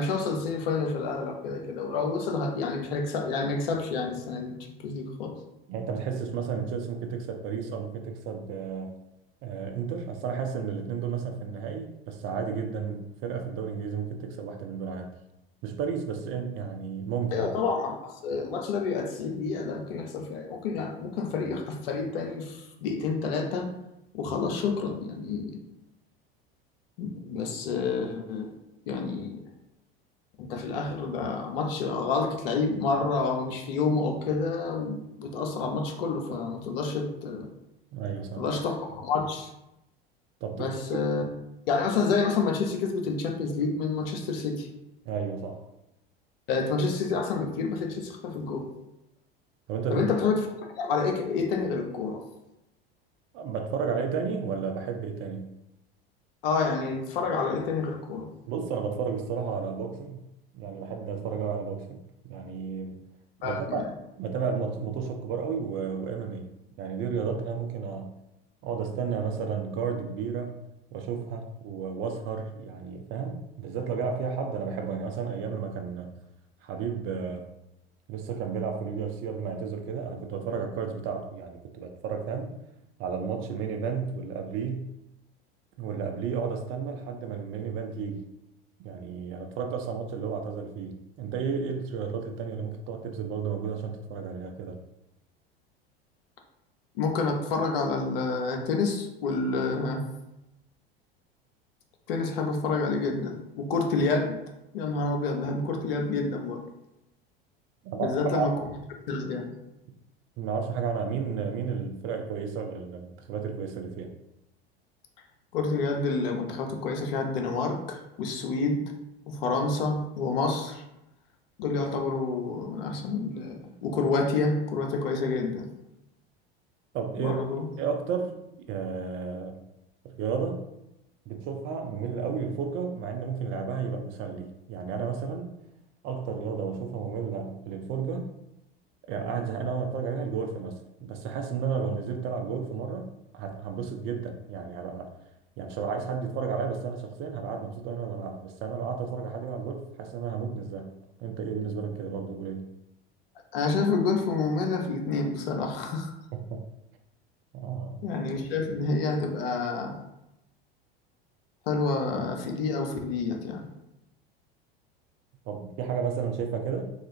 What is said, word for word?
شخص السيمي فاينل في الاغلب كده كده، ولو وصل ه- يعني مش هيكسب، يعني ما يكسبش يعني السنه دي تشامبيونز ليج خالص. يعني انت ما بتحسش مثلا ان تشيلسي ممكن تكسب باريس او ممكن تكسب آه، آه، انتر؟ اصل انا حاسس ان الاثنين دول مثلا في النهائي، بس عادي جدا فرقه في الدوري الانجليزي ممكن تكسب واحده من دول عادي. مش باريس بس، إيه، يعني ممكن. ايوه طبعا، بس الماتش ده بيبقى تسعين دقيقه، ده ممكن يحصل فيه يعني، ممكن يعني ممكن فريق يخطف فريق تاني في دقيقتين ثلاثه وخلاص شكرا يعني. بس آه، يعني انت في الاخر ده ماتش غلطة لعيب مرة مش في يومه او كده بتأثر على الماتش كله، فما تقدرش ت- ما ايوه صح. تقدرش تحكم على الماتش. طب تف... بس آه، يعني مثلا زي مثلا مانشستر كسبت الشامبيونز ليج من مانشستر سيتي، ايوه صح. بقت مانشستر سيتي احسن بكتير بس تشيلسي خطف الجول. طب انت طب انت بتحب بت... تتفرج على ايه ايه تاني غير الكورة؟ بتفرج عليه تاني ولا بحب ايه تاني؟ اه يعني تتفرج على ايه تاني غير الكورة؟ بص انا بتفرج الصراحه على بوكسنج، يعني بحب اتفرج أوي على بوكسنج يعني. فاهم بتابع يعني. بتابع المطوشه الكبار قوي وام ام اي، يعني دي رياضات اللي انا ممكن اقعد استنى مثلا كارد كبيره واشوفها و- واسهر، يعني فاهم، بالذات لو بيلعب فيها حد انا بحبه. يعني مثلا ايام لما كان حبيب آه، لسه كان بيلعب في اليو اف سي قبل ما يعتزل كده، انا كنت بتفرج على الكاردز بتاعته، يعني كنت بتفرج فاهم على الماتش المين ايفنت واللي قبليه واللي قبليه، اقعد استنى لحد ما المين ايفنت يجي. يعني انا اتفرجت اصلا على الماتش اللي هو اعتزل فيه. انت ايه ايه الرياضات التانية اللي ممكن تقعد تبذل برضه موجودة عشان تتفرج عليها كده؟ ممكن اتفرج على التنس، والتنس حابب اتفرج عليه جدا، وكرة اليد. يا نهار ابيض بحب كرة اليد جدا برضه، ما تعرفش بالذات حاجة لما عنها؟ تكون بتلعب يعني. ما اعرفش حاجة عنها. مين مين الفرق الكويسة ولا المنتخبات الكويسة اللي فيها؟ كرة اليد المنتخبات الكويسة فيها الدنمارك والسويد وفرنسا ومصر، دول يعتبروا من أحسن ال- وكرواتيا، كرواتيا كويسة جدا طب ايه برضه. ايه اكتر آه، رياضة بتشوفها مملة قوي للفرجة مع ان ممكن لعبها يبقى مسلي؟ يعني انا مثلا اكتر رياضة بشوفها مملة للفرجة، يعني قاعد زهقان وانا بتفرج عليها، الجولف مثلا. بس حاسس ان انا لو نزلت العب جولف مره هت- هتبسط جدا، يعني هبقى، يعني مش هبقى عايز حد يتفرج عليا، بس انا شخصيا هبقى قاعد مبسوط أوي وانا بلعب. بس انا لو قعدت اتفرج على حد يلعب جولف حاسس ان انا هموت من الزهق. انت ايه بالنسبه لك كده برضه قول أنا شايف الجولف مملة في الاتنين بصراحة. اه. يعني مش شايف إن هي هتبقى حلوة في دي أو في ديت يعني. طب في حاجه مثلا شايفها كده؟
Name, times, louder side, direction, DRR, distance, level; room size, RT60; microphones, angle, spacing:
voice 1, 0.0-4.6 4.8-5.4 17.3-23.7 24.1-25.6 27.0-28.5 28.9-29.4 30.4-37.5 38.4-39.5 40.6-41.2 41.7-44.7 46.5-48.7 49.9-50.5 50.8-52.2 56.4-58.3 63.4-63.8 96.9-100.0 102.1-104.4 104.7-106.7 108.0-108.5 109.1-109.5 115.5-118.8 119.3-120.8 121.6-125.7 127.2-127.7 153.5-156.1 158.0-159.9 161.7-163.7, left 4 dB, 70° left, 3 dB, 0.7 m, -29 dB
voice 2, 5.7-9.0 9.4-15.1 15.6-17.6 37.9-38.5 40.4-40.8 45.1-45.7 49.7-50.1 53.3-55.5 58.5-60.2 60.5-63.0 63.4-63.9 64.2-66.5 66.8-68.1 68.6-70.6 70.9-76.1 76.6-77.5 78.1-82.5 83.0-84.9 85.8-88.3 88.8-94.8 107.8-108.5 110.4-114.1 126.9-129.6 130.0-130.6 131.3-135.5 136.0-138.3 139.1-145.1 145.6-150.9 151.2-152.7 156.3-156.7 157.5-158.0 165.5-166.9, right 6 dB, 40° right, 4 dB, 0.5 m, -32 dB
3.2 x 2.4 x 2.7 m, 0.88 s
hypercardioid pair, 85°, 30 cm